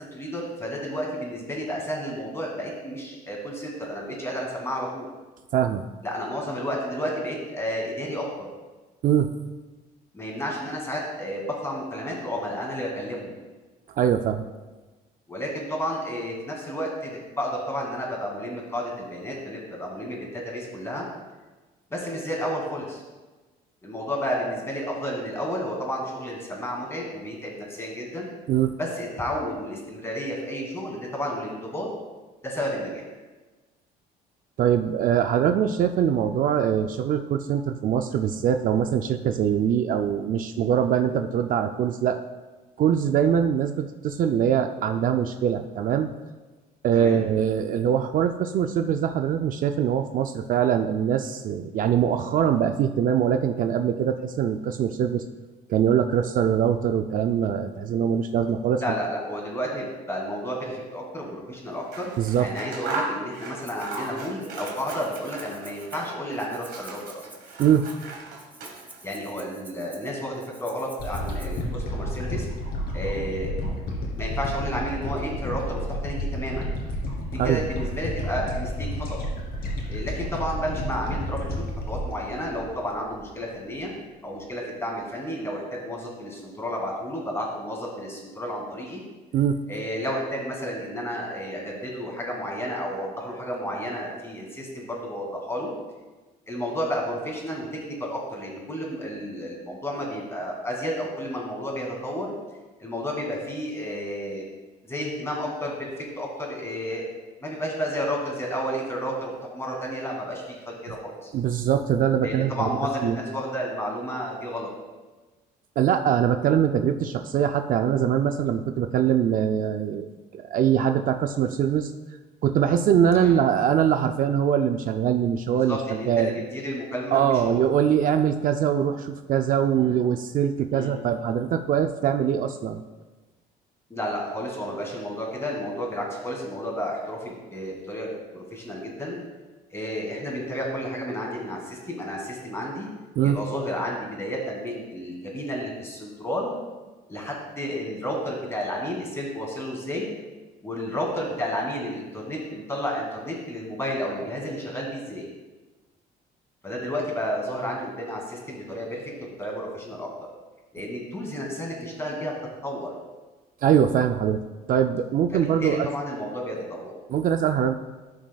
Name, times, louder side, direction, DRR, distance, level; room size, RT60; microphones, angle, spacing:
voice 1, 0.0-5.1 6.0-8.5 10.1-13.3 15.3-21.1 21.9-23.0 23.8-28.3 28.8-31.9 32.4-33.1 46.9-47.2 58.8-62.1 62.4-67.0 69.0-72.5 72.9-73.5 74.2-76.7 77.4-79.2 79.9-81.5 81.9-83.9 84.2-89.0 89.7-95.7 96.5-102.3 102.8-104.4 104.8-107.0 107.4-111.3 112.2-114.7 123.1-123.4 125.5-127.7 129.7-129.9 130.7-130.9 133.9-139.2 139.7-142.9 143.2-146.5 147.1-150.1 150.6-155.3 156.6-160.1 160.7-162.3 162.6-162.9 165.3-166.9, equal, 15° left, -1 dB, 2.3 m, -31 dB
voice 2, 5.5-5.8 9.0-9.3 14.0-14.4 28.5-28.7 34.6-42.2 42.8-46.1 46.8-55.2 55.7-58.9 62.2-62.5 67.6-67.9 77.4-77.6 89.3-89.6 111.3-112.7 113.0-113.2 115.8-121.9 122.4-126.4 127.1-132.8 143.2-143.4 163.6-165.9 167.1-167.7, right 9 dB, 55° right, 7 dB, 0.4 m, -23 dB
Scissors, 61.8-66.3 66.6-69.1, right 3 dB, 75° right, 1.7 m, -37 dB
Rattle (instrument), 63.6-64.1 64.4-71.6, right 2 dB, 10° right, 1.0 m, -49 dB
sound 1, 71.0-83.3 83.8-83.9, equal, 65° left, 2.3 m, -31 dB
12.5 x 6.1 x 2.3 m, 1.2 s
cardioid pair, 110°, 17 cm